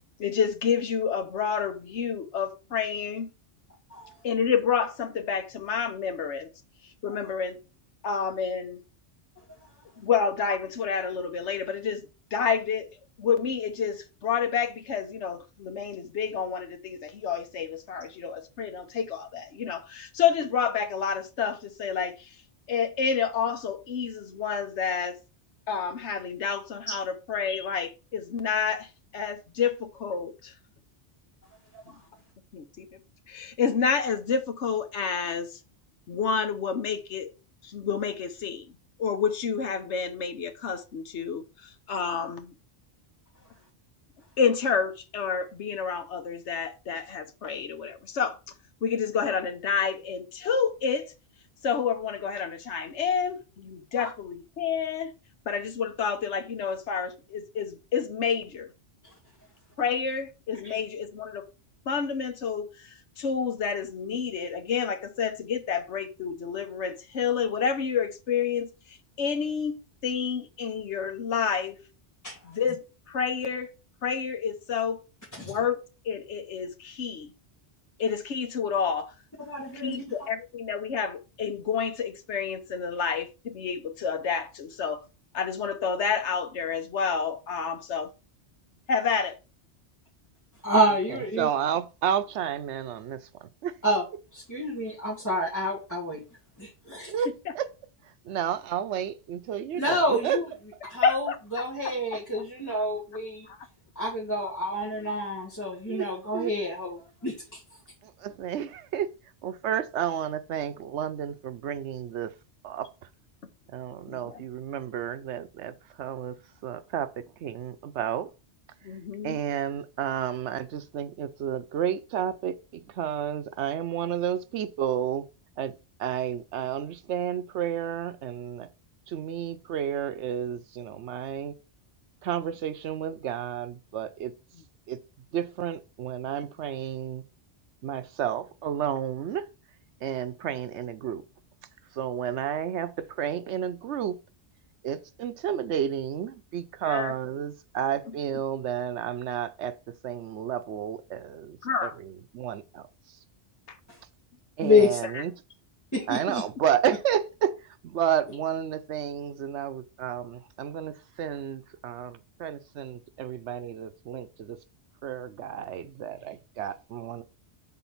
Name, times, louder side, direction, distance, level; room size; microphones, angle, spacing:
voice 1, 0.2-3.3 4.2-6.5 7.0-7.6 8.0-8.8 10.0-12.0 12.3-22.4 22.7-25.2 25.7-30.5 31.9-32.0 32.5-32.9 33.3-35.6 36.1-37.3 37.6-38.7 39.0-42.5 44.4-48.4 48.8-51.1 51.6-55.1 55.5-58.7 59.8-61.5 61.9-71.8 72.4-73.7 74.0-75.0 75.4-75.8 76.0-77.3 78.0-79.1 79.7-85.0 85.3-88.1 88.9-89.4 101.0-101.4 101.8-102.2 102.7-102.8 103.5-103.6 114.1-114.4 118.8-119.4 146.8-147.1 151.6-151.9 153.7-153.8, left 6 dB, 90° left, 1.2 m, -29 dB
voice 2, 79.4-80.3 90.6-91.5 93.8-94.0 94.3-96.2 96.6-97.1 99.7-100.4 100.9-103.5 104.0-107.6 154.6-155.0 155.9-156.4, left 1 dB, 15° left, 1.8 m, -28 dB
voice 3, 91.4-93.8 97.1-97.7 98.2-100.4 105.9-106.1 106.3-106.5 108.0-109.1 109.4-112.3 112.6-112.9 113.7-116.4 116.6-118.3 119.2-125.3 125.6-125.7 126.0-128.7 129.1-131.6 132.2-134.3 134.9-135.0 135.3-137.2 137.8-139.5 140.0-141.2 141.9-144.2 144.8-149.8 150.0-152.9 154.6-155.3 156.1-157.6 157.8-164.6 165.0-167.2, right 9 dB, 90° right, 1.0 m, -31 dB
6.0 x 3.8 x 5.6 m
omnidirectional pair, 1.1 m